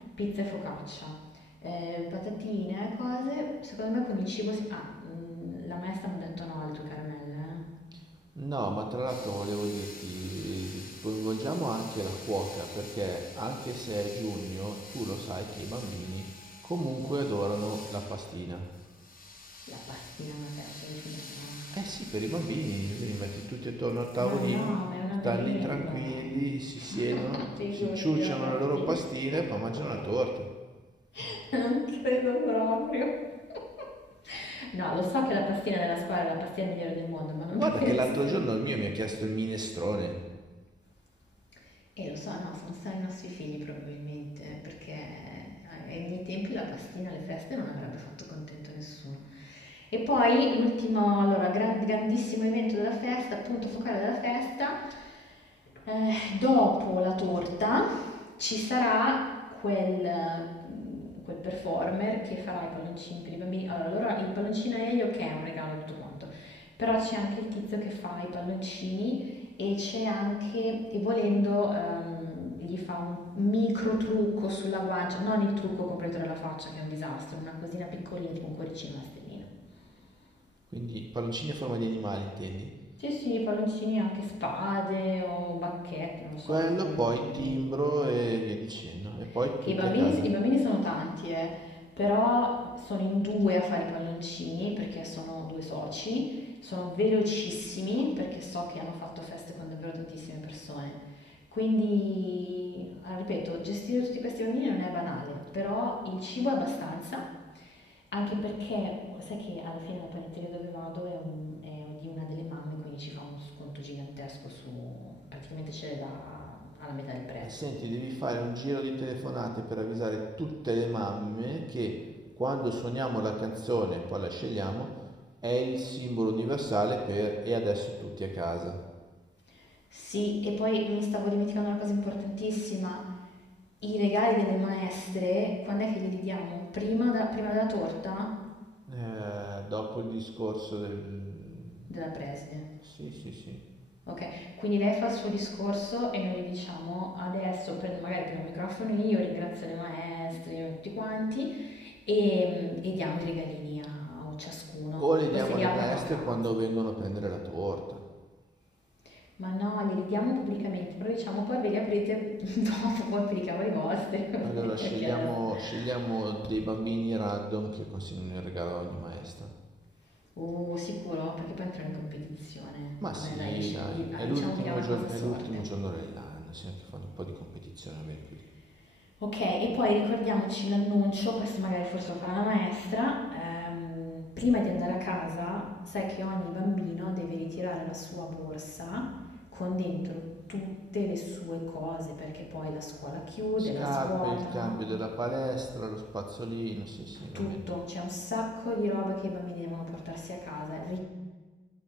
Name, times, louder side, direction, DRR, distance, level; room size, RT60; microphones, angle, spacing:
voice 1, 0.2-1.2 1.6-7.6 19.7-21.6 24.2-26.3 26.8-28.9 31.1-33.2 34.3-38.4 42.0-55.1 55.9-58.1 58.4-69.2 69.6-79.4 83.0-87.6 89.7-91.6 92.0-96.3 96.6-100.9 101.5-107.2 108.1-114.4 114.6-116.5 116.8-117.4 129.9-133.0 133.8-138.4 141.9-142.6 144.1-155.0 155.3-156.2 159.4-165.9 170.4-172.2 172.5-175.6 179.2-185.6 185.9-189.1 189.5-190.2 190.5-194.8 197.3-201.0, left 2 dB, 70° left, -1 dB, 2.4 m, -31 dB
voice 2, 8.3-16.3 16.6-18.7 21.7-24.7 25.2-30.5 37.5-40.2 80.7-82.7 86.4-90.3 117.4-122.0 122.4-125.0 125.4-128.8 138.9-141.9 142.8-143.6 155.0-158.0 164.4-169.5 173.0-178.4 193.6-197.6, right 1 dB, 20° right, 3 dB, 1.1 m, -32 dB
sound 1, 9.1-25.1, left 3 dB, 50° left, 1.1 m, -48 dB
17.5 x 8.3 x 3.7 m, 1.3 s
wide cardioid pair, 140°, 19 cm